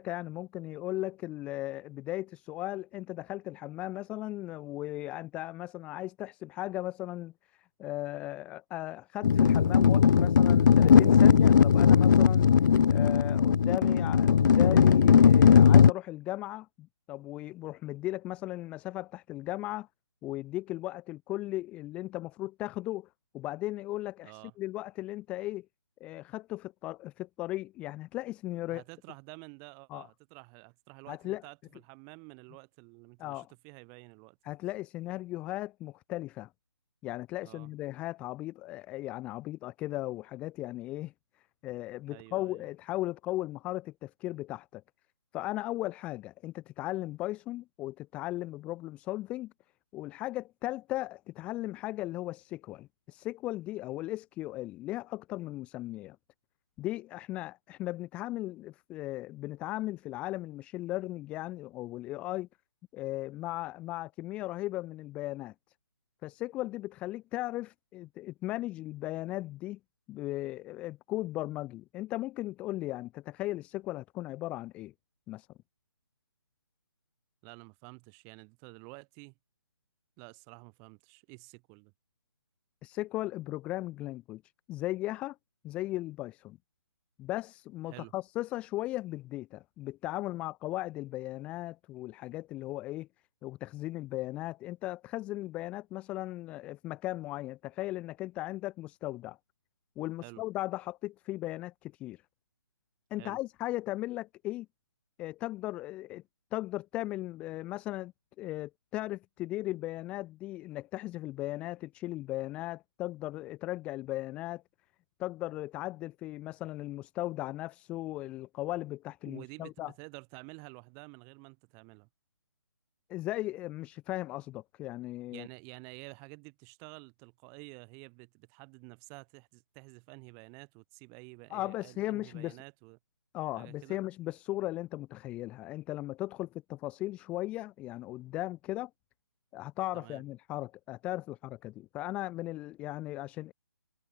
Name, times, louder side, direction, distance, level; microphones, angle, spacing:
voice 1, 0.0-12.5 12.9-19.9 20.2-23.1 23.3-25.7 26.0-28.8 29.9-30.1 31.1-31.4 33.2-33.5 34.4-36.5 37.0-41.1 41.6-44.8 45.3-49.5 49.9-56.2 56.8-62.5 62.9-65.5 66.2-69.8 70.1-74.9 75.3-75.5 82.8-84.4 84.7-85.4 85.6-86.6 87.2-93.1 93.4-99.4 100.0-102.2 103.1-104.7 105.2-106.2 106.5-108.1 108.4-114.6 115.2-119.9 123.1-125.5 131.5-132.6 133.3-138.9 139.5-143.5, left 17 dB, 10° left, 0.4 m, -37 dB
sound 1, 9.2-15.9, left 7 dB, 50° left, 0.7 m, -19 dB
voice 2, 24.2-24.5 28.7-34.6 37.4-37.7 42.1-42.7 77.4-79.3 80.2-81.9 87.9-88.1 100.2-100.4 103.2-103.4 119.3-122.1 125.3-133.0 133.5-134.0 139.9-140.2, right 39 dB, 20° right, 4.6 m, -50 dB
figure-of-eight pair, 145°, 13 cm